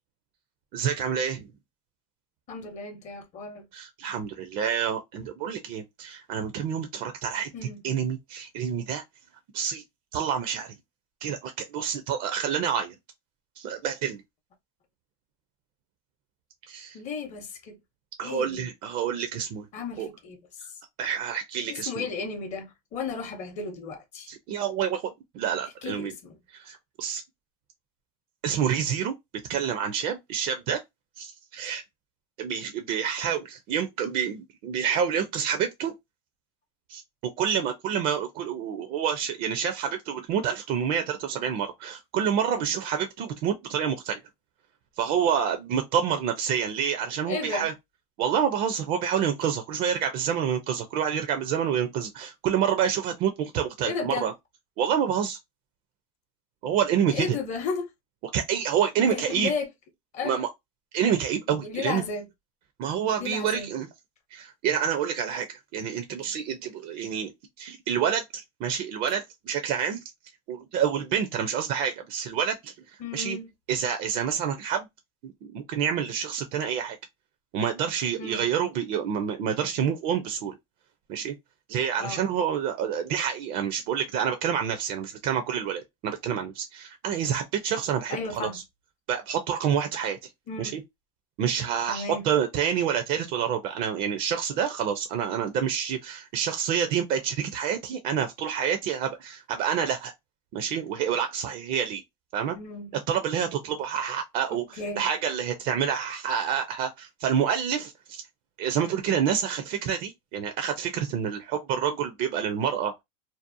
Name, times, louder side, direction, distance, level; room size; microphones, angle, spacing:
voice 1, 0.7-1.5 3.7-7.5 7.8-9.0 9.5-9.8 10.1-10.7 11.2-12.9 13.6-14.2 16.7-17.0 18.2-19.7 20.0-20.1 21.0-22.1 24.3-26.1 26.5-27.2 28.4-29.1 29.5-30.8 31.2-31.8 32.4-35.9 36.9-44.2 45.0-47.7 48.2-54.3 54.8-55.4 56.6-57.4 58.3-59.5 60.2-60.5 60.9-62.0 62.8-63.9 64.3-67.3 67.6-70.0 70.5-72.7 73.1-73.4 73.7-74.9 75.2-77.0 77.5-80.6 81.1-81.3 81.7-88.6 89.1-90.3 90.6-90.8 91.4-100.1 100.5-102.0 102.3-102.6 102.9-108.2 108.6-112.9, right 8 dB, 50° right, 0.4 m, -28 dB
voice 2, 2.5-3.7 7.5-7.8 16.9-17.8 18.2-18.6 19.7-20.4 21.7-24.3 25.8-26.4 42.5-42.7 47.3-47.7 53.8-54.3 57.1-57.9 59.1-59.7 60.1-60.4 61.5-62.3 63.2-63.7 73.0-73.5 78.2-78.4 82.0-82.2 88.1-88.6 90.5-90.8 91.9-92.2 102.5-102.9 104.5-105.0, left 4 dB, 40° left, 0.7 m, -34 dB
2.6 x 2.0 x 2.5 m
supercardioid pair, 130°, 19 cm